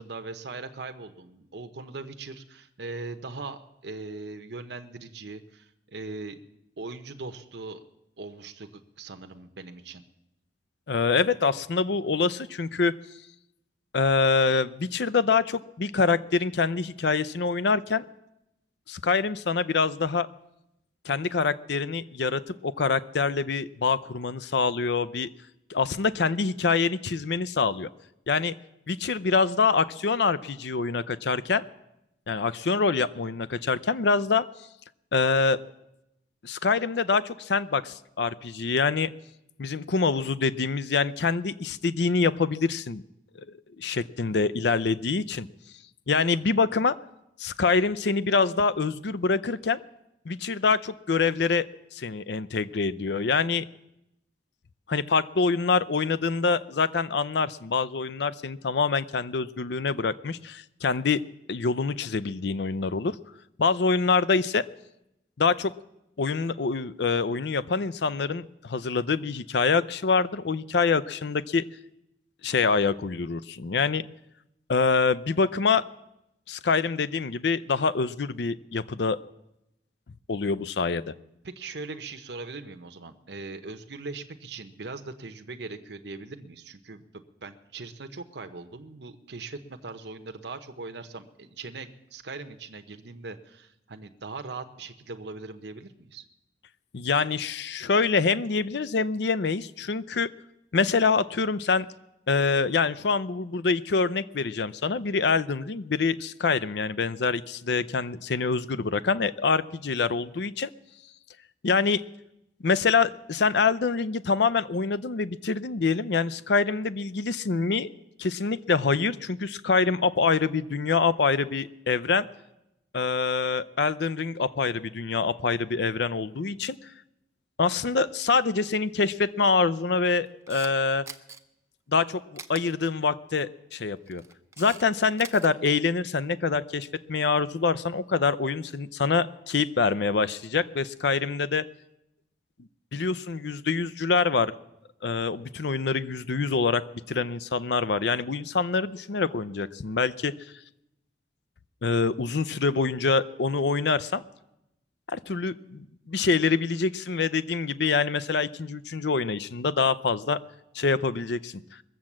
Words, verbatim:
da vesaire kayboldum. O konuda Witcher e, daha e, yönlendirici, e, oyuncu dostu olmuştu g- sanırım benim için. Ee, evet aslında bu olası çünkü Ee, Witcher'da daha çok bir karakterin kendi hikayesini oynarken Skyrim sana biraz daha kendi karakterini yaratıp o karakterle bir bağ kurmanı sağlıyor. Bir aslında kendi hikayeni çizmeni sağlıyor. Yani Witcher biraz daha aksiyon R P G oyuna kaçarken yani aksiyon rol yapma oyununa kaçarken biraz da e, Skyrim'de daha çok sandbox R P G yani bizim kum havuzu dediğimiz yani kendi istediğini yapabilirsin e, şeklinde ilerlediği için. Yani bir bakıma Skyrim seni biraz daha özgür bırakırken Witcher daha çok görevlere seni entegre ediyor. Yani hani farklı oyunlar oynadığında zaten anlarsın. Bazı oyunlar seni tamamen kendi özgürlüğüne bırakmış, kendi yolunu çizebildiğin oyunlar olur. Bazı oyunlarda ise daha çok oyun oy- e, oyunu yapan insanların hazırladığı bir hikaye akışı vardır. O hikaye akışındaki şeye ayak uydurursun. Yani e, bir bakıma Skyrim dediğim gibi daha özgür bir yapıda oluyor bu sayede. Peki şöyle bir şey sorabilir miyim o zaman? Ee, özgürleşmek için biraz da tecrübe gerekiyor diyebilir miyiz? Çünkü b- ben içerisinde çok kayboldum. Bu keşfetme tarzı oyunları daha çok oynarsam e, içine Skyrim'in içine girdiğimde hani daha rahat bir şekilde bulabilirim diyebilir miyiz? Yani şöyle hem diyebiliriz hem diyemeyiz. Çünkü mesela atıyorum sen e, yani şu an bu, burada iki örnek vereceğim sana. Biri Elden Ring, biri Skyrim. Yani benzer ikisi de kendi, seni özgür bırakan e, R P G'ler olduğu için. Yani mesela sen Elden Ring'i tamamen oynadın ve bitirdin diyelim. Yani Skyrim'de bilgilisin mi? Kesinlikle hayır. Çünkü Skyrim apayrı bir dünya, apayrı bir evren. Ee, Elden Ring apayrı bir dünya, apayrı bir evren olduğu için aslında sadece senin keşfetme arzuna ve e, daha çok ayırdığın vakte şey yapıyor. Zaten sen ne kadar eğlenirsen, ne kadar keşfetmeyi arzularsan o kadar oyun senin- sana keyif vermeye başlayacak ve Skyrim'de de biliyorsun yüzde yüzcüler var. Ee, bütün oyunları yüzde yüz olarak bitiren insanlar var. Yani bu insanları düşünerek oynayacaksın. Belki e, uzun süre boyunca onu oynarsan her türlü bir şeyleri bileceksin ve dediğim gibi yani mesela ikinci, üçüncü oynayışında daha fazla şey yapabileceksin.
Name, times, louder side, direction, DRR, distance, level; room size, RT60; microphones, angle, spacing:
voice 1, 0.0-6.4 6.8-7.8 8.2-10.0 81.4-96.2, right 3 dB, 70° right, 8 dB, 0.9 m, -40 dB
voice 2, 10.9-12.9 13.9-18.1 18.9-20.3 21.1-25.3 25.7-27.9 28.3-28.5 28.9-31.6 32.3-34.4 35.1-35.6 36.4-39.1 39.6-43.0 43.8-45.5 46.1-47.0 47.4-49.8 50.3-51.7 51.9-53.6 54.9-61.2 61.5-63.2 63.6-64.6 65.4-65.7 66.2-71.6 72.4-74.0 74.7-75.8 76.5-79.2 80.3-81.1 96.9-100.3 100.7-101.9 102.3-110.7 111.6-112.0 112.6-117.9 118.2-122.3 122.9-126.8 127.6-131.0 131.9-134.2 134.6-141.6 142.9-144.5 145.0-146.8 147.1-150.3 151.8-154.2 155.1-160.4 160.7-161.5, left 4 dB, 70° left, 16 dB, 0.5 m, -25 dB
Camera, 130.3-130.7 131.1-131.4 132.4-132.6 133.9-134.8 135.1-135.5, right 5 dB, 15° right, 0.5 m, -43 dB
21.0 x 7.6 x 7.3 m, 0.85 s
head